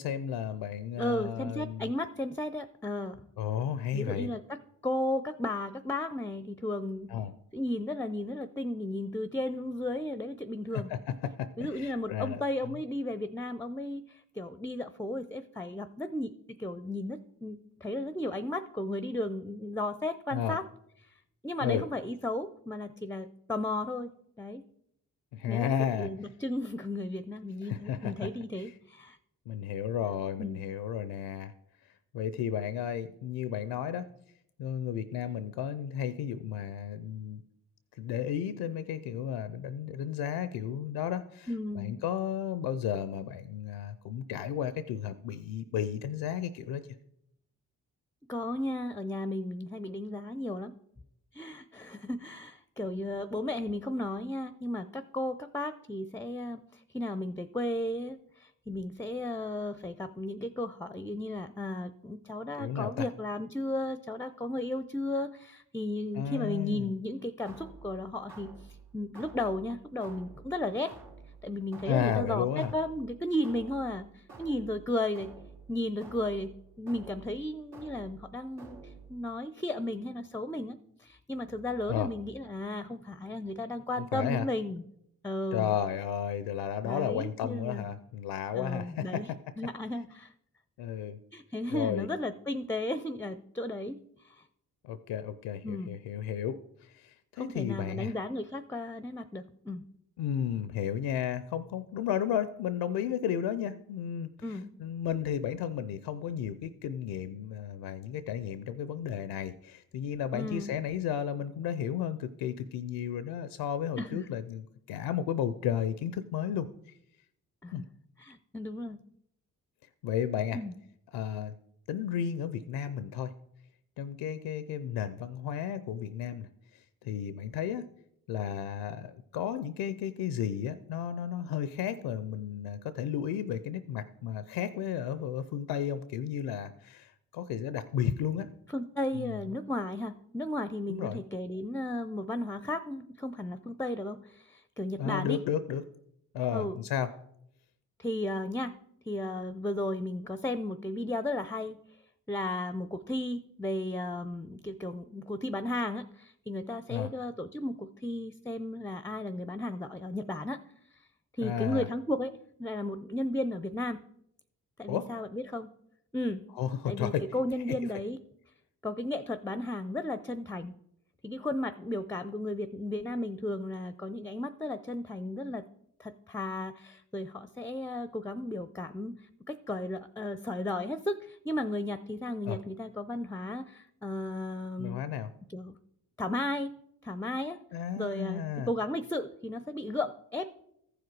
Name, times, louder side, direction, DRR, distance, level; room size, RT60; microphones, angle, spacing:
voice 1, 0.0-1.9 3.4-4.3 7.1-7.3 10.7-12.8 20.3-20.6 21.6-21.8 25.3-26.1 27.6-28.3 28.6-28.7 29.5-31.5 31.8-34.1 34.6-37.4 38.0-46.8 62.6-63.1 66.1-66.9 71.9-72.7 81.9-82.1 84.0-84.5 85.5-89.3 90.8-91.2 91.7-92.1 94.8-98.1 100.2-116.9 117.7-117.8 120.0-120.6 121.1-121.5 121.9-123.3 124.0-127.8 128.3-138.5 139.1-139.4 140.9-141.2 145.0-145.8 146.3-147.1 156.9-157.1 161.4-161.9 164.9-165.1 166.6-167.3 182.4-182.6 184.8-185.3 187.7-188.7, left 9 dB, 80° left, 13 dB, 0.5 m, -33 dB
voice 2, 1.0-3.2 3.9-4.4 4.8-7.1 7.5-10.9 11.6-20.6 21.0-21.1 21.4-24.1 24.4-24.6 25.5-29.2 30.4-30.6 41.5-42.0 48.3-50.7 51.3-70.9 71.4-75.3 75.7-84.8 85.2-85.7 86.8-87.9 88.5-89.3 89.6-90.3 91.3-94.0 94.2-94.4 95.6-96.0 97.4-99.8 104.4-104.7 110.3-110.7 114.0-114.2 117.6-117.9 118.2-119.0 120.5-120.7 138.7-145.4 146.5-146.8 148.0-148.8 149.1-151.8 152.3-160.6 161.3-164.0 164.8-165.7 166.1-166.4 166.9-168.2 168.8-170.7 171.2-175.7 176.0-185.0 185.5-185.8 186.2-186.7 187.0-187.6 188.0-190.5, left 1 dB, 5° left, 12 dB, 0.5 m, -34 dB
sound 1, 67.4-79.4, right 4 dB, 75° right, 2.4 m, -51 dB
14.0 x 4.9 x 4.6 m, 0.75 s
supercardioid pair, 50°, 39 cm